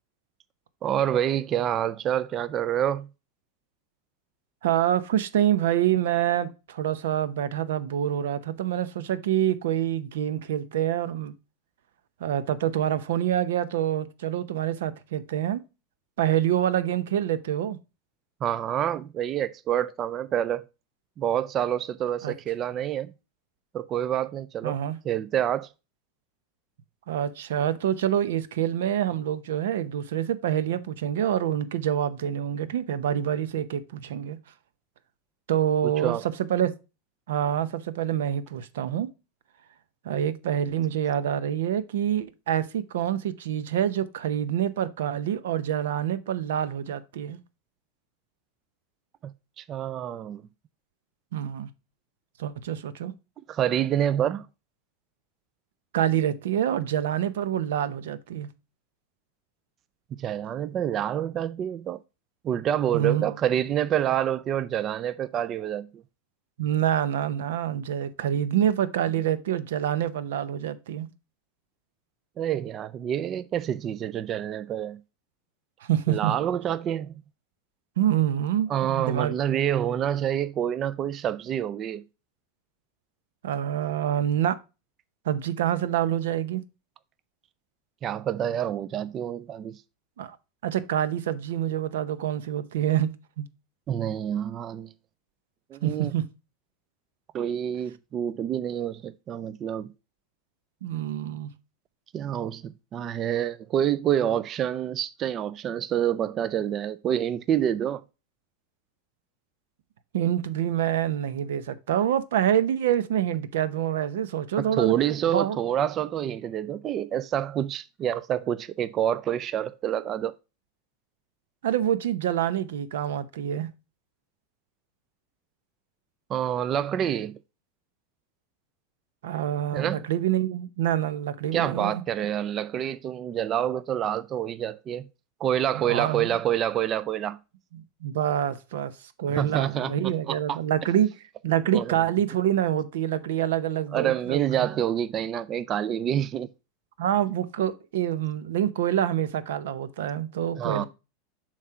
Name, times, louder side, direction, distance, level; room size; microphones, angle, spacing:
voice 1, 0.8-3.1 18.4-20.6 21.2-23.1 23.7-24.7 25.0-25.7 36.0-36.2 49.2-50.4 53.5-54.5 60.1-62.0 62.4-66.0 72.4-75.0 76.1-77.1 78.7-82.0 88.0-89.8 93.9-94.9 95.7-96.1 97.3-99.9 102.1-108.0 114.6-120.3 126.3-127.4 129.7-130.0 131.5-135.1 135.4-137.4 139.3-140.6 141.7-142.0 143.9-146.5 150.6-150.9, right 10 dB, 30° right, 0.3 m, -27 dB
voice 2, 4.6-11.3 12.2-15.6 16.2-17.8 22.2-22.3 24.6-25.0 27.1-34.4 35.5-36.7 37.3-39.1 40.0-47.4 51.3-51.7 52.4-53.1 55.9-58.5 62.9-63.3 66.6-71.1 75.8-76.3 78.0-79.4 83.4-84.6 85.2-86.6 90.2-90.4 90.6-93.1 93.4-93.5 95.8-96.2 100.8-101.5 110.1-114.9 115.3-115.6 121.6-123.7 129.2-132.0 135.8-136.4 137.7-141.1 141.4-144.7 147.0-150.9, right 10 dB, 85° right, 0.7 m, -26 dB
7.4 x 3.2 x 5.7 m
supercardioid pair, 140°, 0 cm